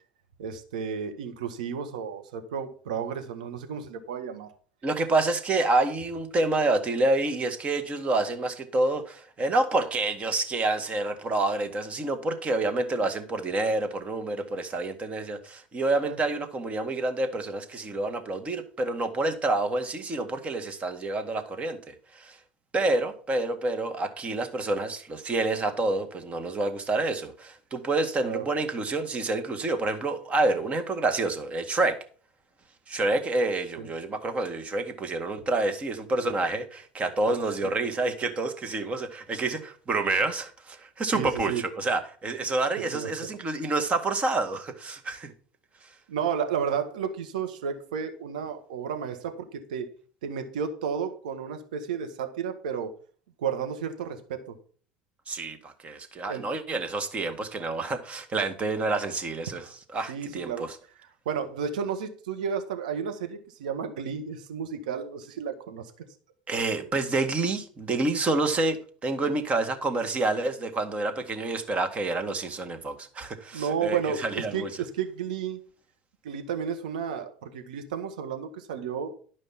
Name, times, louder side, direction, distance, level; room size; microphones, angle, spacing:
voice 1, 0.4-4.5 16.0-16.2 28.2-28.4 33.8-33.9 41.1-41.6 42.9-43.1 46.1-49.9 50.2-52.9 53.4-54.5 56.2-56.5 60.1-60.7 61.2-65.9 73.5-75.6 76.2-79.1, right 7 dB, 75° right, 1.6 m, -32 dB
voice 2, 4.8-22.4 22.7-32.0 32.9-45.3 55.3-59.7 59.9-60.8 66.5-74.7, right 2 dB, 30° right, 2.0 m, -28 dB
11.5 x 5.2 x 5.8 m
hypercardioid pair, 80°, 4 cm